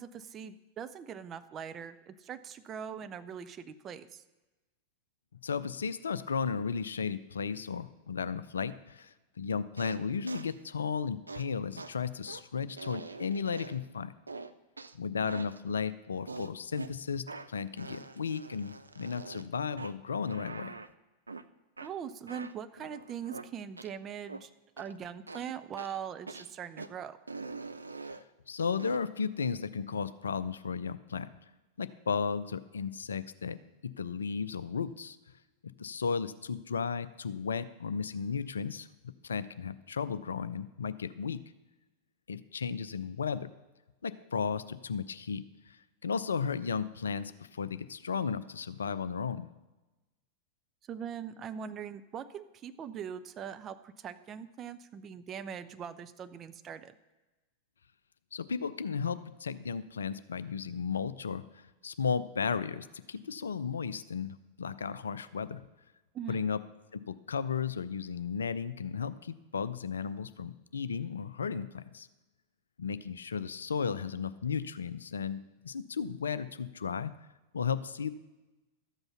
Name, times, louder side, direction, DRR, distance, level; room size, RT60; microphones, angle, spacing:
voice 1, 0.0-4.2 21.8-24.5 24.8-27.2 50.9-56.9 66.1-66.4, right 8 dB, 30° right, 10 dB, 0.6 m, -41 dB
voice 2, 5.4-14.1 14.9-20.7 28.5-31.3 31.8-35.2 35.6-41.4 42.3-43.5 44.0-49.5 58.3-65.7 66.3-66.6 66.9-72.1 72.8-77.1 77.5-78.1, left 6 dB, 70° left, 15 dB, 0.5 m, -34 dB
sound 1, 9.8-10.0 10.3-10.5 11.3-11.4 11.8-11.9 12.3-12.4 12.8-13.9 14.3-14.9 15.3-15.6 16.3-16.9 17.3-17.5 17.8-19.5 19.8-19.9 20.3-20.9 21.3-21.4 21.8-21.9 22.3-23.5 23.8-23.9 24.3-24.4 24.8-24.9 25.3-25.5 25.8-26.0 26.3-26.5 26.8-26.9 27.3-28.2 28.8-29.0, right 3 dB, 80° right, 0.5 m, -44 dB
13.0 x 8.0 x 5.6 m, 1.1 s
figure-of-eight pair, 90°, 0 cm